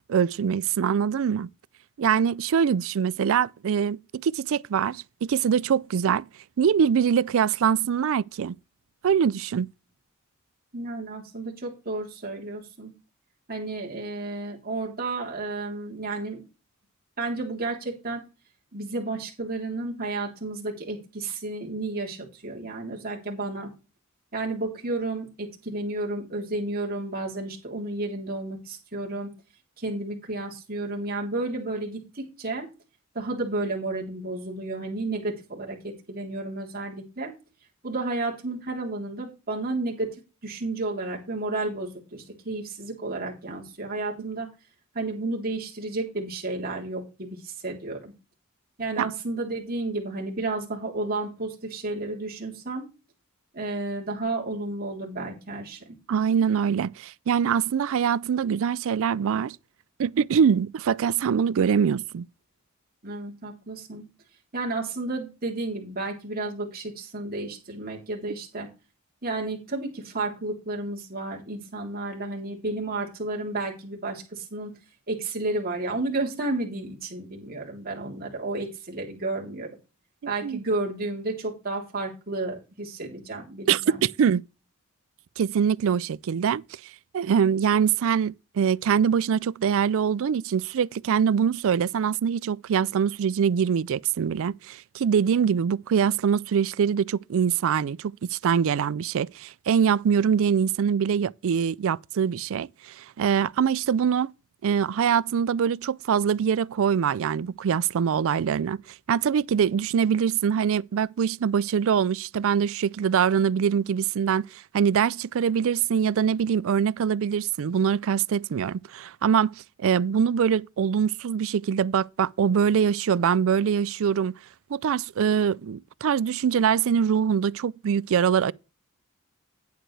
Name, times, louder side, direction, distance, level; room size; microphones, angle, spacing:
voice 1, 0.1-1.5 2.0-6.3 6.6-8.6 9.0-9.7 49.0-49.1 56.1-59.6 60.0-62.3 80.4-80.6 83.7-84.4 85.4-86.6 87.1-104.3 104.6-108.8 109.1-124.3 124.7-128.5, right 7 dB, 65° right, 0.4 m, -23 dB
voice 2, 10.7-12.9 13.5-16.4 17.2-18.2 18.7-23.7 24.3-29.3 29.8-32.7 33.2-37.3 37.8-40.2 40.4-44.5 44.9-48.1 48.8-52.8 53.5-55.8 63.0-64.1 64.5-68.7 69.2-74.7 75.1-79.7 80.3-84.0, right 2 dB, 45° right, 3.5 m, -32 dB
10.0 x 9.1 x 3.3 m
head